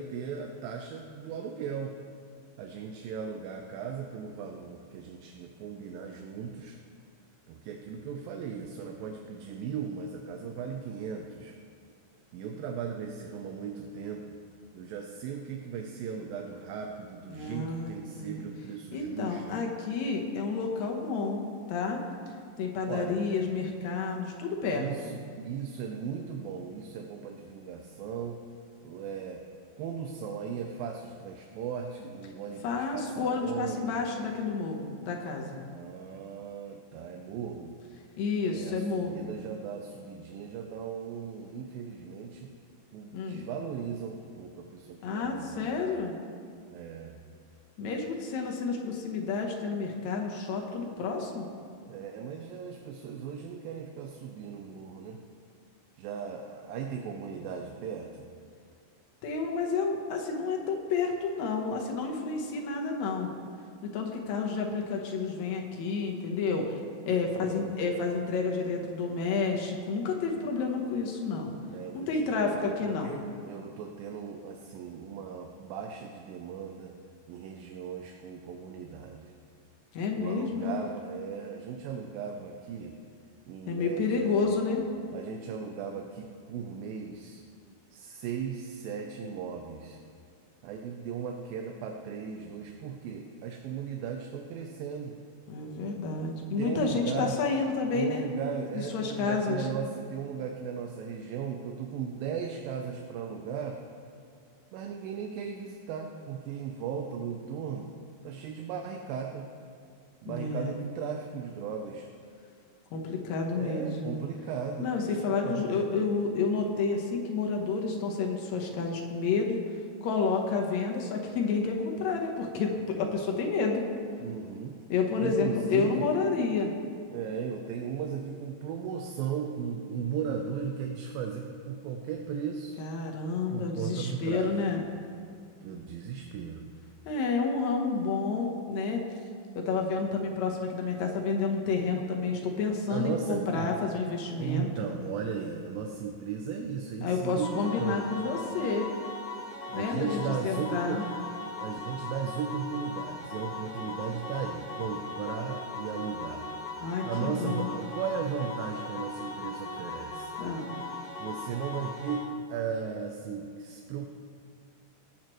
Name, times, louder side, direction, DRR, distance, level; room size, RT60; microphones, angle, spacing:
voice 1, 0.0-1.9 2.6-6.8 7.5-11.5 12.3-14.4 14.7-19.6 22.9-23.2 24.7-28.4 28.8-29.4 29.8-34.2 35.7-37.8 38.5-42.5 42.9-45.7 46.7-47.2 51.9-55.2 56.0-58.2 67.3-67.8 71.7-77.0 77.3-79.3 80.2-83.0 83.5-84.5 85.1-87.4 87.9-90.0 90.6-95.2 96.6-97.4 97.9-103.8 104.7-107.9 108.2-109.5 110.2-112.1 113.5-115.8 124.2-124.8 125.2-126.1 127.1-132.8 133.5-134.8 135.6-136.7 142.9-143.8 144.4-148.2 149.7-151.1 151.5-156.5 157.0-160.3 161.2-164.1, right 7 dB, 80° right, 3 dB, 2.3 m, -37 dB
voice 2, 17.3-18.4 18.9-21.4 21.7-22.0 22.6-25.2 32.6-35.6 38.2-39.3 43.1-43.4 45.0-46.2 47.8-51.5 59.2-63.3 63.9-66.8 67.1-71.5 71.9-73.2 79.9-80.8 83.7-84.8 95.5-98.3 98.7-99.7 110.3-110.9 112.9-114.2 114.8-119.6 120.0-123.9 124.9-126.7 132.8-134.8 137.1-139.0 139.6-144.7 147.0-148.9 149.7-151.1 156.8-157.7 160.4-160.7, left 4 dB, 70° left, 1 dB, 1.8 m, -30 dB
sound 1, 147.4-162.2, left 3 dB, 45° left, 2.7 m, -39 dB
19.0 x 7.4 x 3.1 m, 2.3 s
omnidirectional pair, 4.3 m